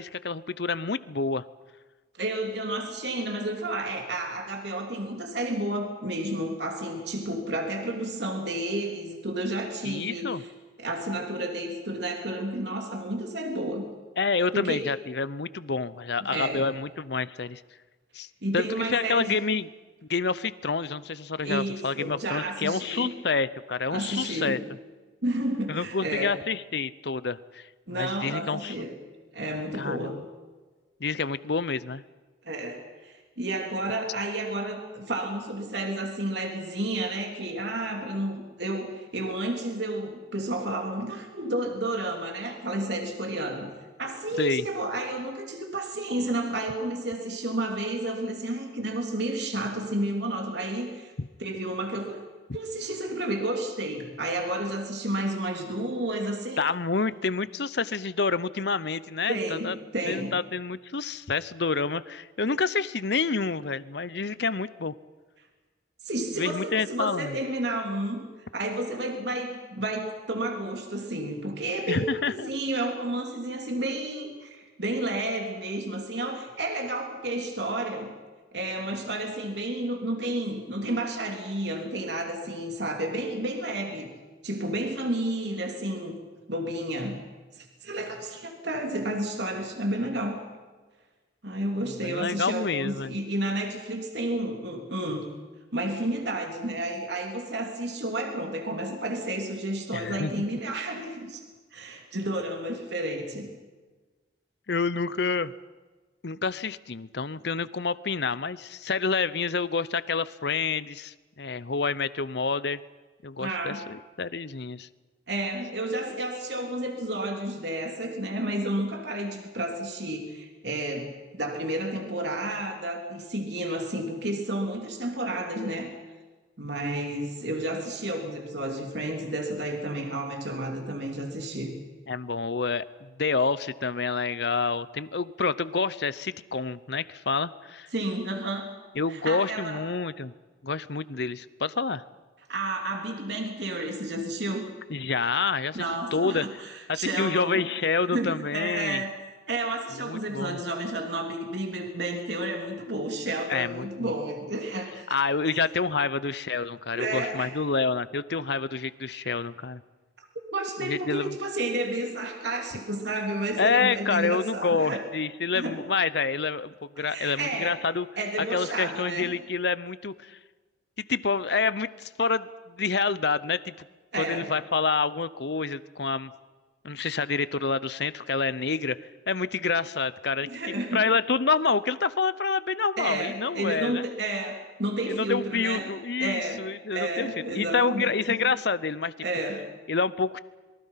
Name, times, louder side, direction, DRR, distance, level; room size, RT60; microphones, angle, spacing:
voice 1, 0.0-1.4 9.8-10.4 14.2-17.6 18.1-18.3 18.5-18.7 18.9-19.7 20.1-24.6 25.7-28.9 29.7-30.2 31.0-32.0 44.4-44.7 51.2-51.3 56.6-59.7 60.1-64.9 66.4-67.4 71.9-72.5 91.8-93.1 99.9-100.3 104.7-105.5 106.2-112.8 113.2-114.9 132.1-137.9 139.0-140.3 140.6-142.0 144.9-145.8 146.1-146.4 146.9-149.0 150.0-150.6 153.5-154.1 155.1-159.8 160.8-161.3 163.6-168.1 168.5-170.4 171.1-173.7 174.1-176.3 176.8-179.0 179.3-180.5 180.9-184.0 185.1-189.1 189.9-190.4, left 4 dB, 60° left, 17 dB, 0.7 m, -28 dB
voice 2, 2.2-10.5 10.8-13.8 14.5-14.8 16.2-16.6 18.4-19.4 21.4-23.1 23.9-24.6 25.2-26.3 27.9-28.9 29.3-30.2 32.4-43.7 44.0-51.1 51.4-52.2 52.5-56.6 59.3-60.3 66.0-68.3 68.5-78.1 78.5-84.1 84.4-86.2 86.5-87.2 87.5-90.4 91.4-95.3 95.7-101.4 101.7-103.5 113.4-113.8 115.3-121.1 121.4-125.9 126.6-131.7 137.9-138.7 139.1-139.8 142.5-144.7 145.7-147.6 148.1-149.1 149.5-155.2 156.9-157.5 159.1-159.3 160.5-165.0 165.5-165.8 167.0-167.8 168.2-169.3 174.1-174.5 180.4-181.0 183.0-185.9 186.2-188.4 189.2-189.7, right 1 dB, 65° right, 3 dB, 3.2 m, -31 dB
27.5 x 23.0 x 5.8 m, 1.3 s
head